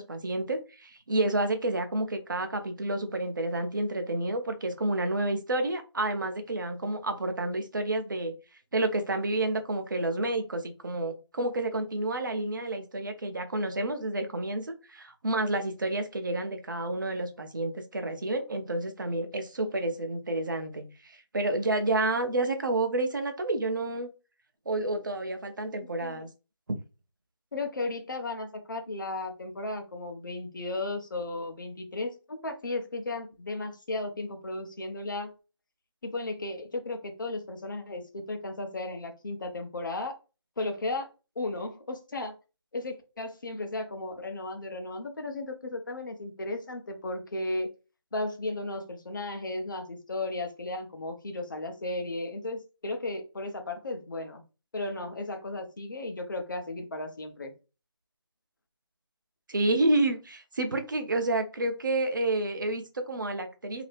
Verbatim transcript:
pacientes y eso hace que sea como que cada capítulo súper interesante y entretenido porque es como una nueva historia, además de que le van como aportando historias de, de lo que están viviendo como que los médicos y como, como que se continúa la línea de la historia que ya conocemos desde el comienzo, más las historias que llegan de cada uno de los pacientes que reciben, entonces también es súper es- interesante. Pero ya, ya, ya se acabó Grey's Anatomy, yo no, o, o todavía faltan temporadas. Creo que ahorita van a sacar la temporada como veintidós o veintitrés, algo así, es que ya demasiado tiempo produciéndola. Y ponle que yo creo que todos los personajes que tú alcanzas a ver en la quinta temporada, solo queda uno. O sea, ese cast siempre sea como renovando y renovando, pero siento que eso también es interesante porque vas viendo nuevos personajes, nuevas historias que le dan como giros a la serie. Entonces, creo que por esa parte es bueno. Pero no, esa cosa sigue y yo creo que va a seguir para siempre. Sí, sí, porque, o sea, creo que eh, he visto como a la actriz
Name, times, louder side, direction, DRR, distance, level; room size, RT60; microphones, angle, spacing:
voice 1, 0.0-8.3 8.7-24.1 24.7-26.3 26.7-26.8 59.5-63.9, right 2 dB, 45° right, 7 dB, 0.8 m, -29 dB
voice 2, 25.8-26.2 27.5-35.3 36.0-40.2 40.6-41.1 41.4-42.3 42.7-47.7 48.1-54.4 54.7-57.5, left 2 dB, 45° left, 5 dB, 0.9 m, -35 dB
2.9 x 2.6 x 3.3 m, 0.31 s
figure-of-eight pair, 170°, 15 cm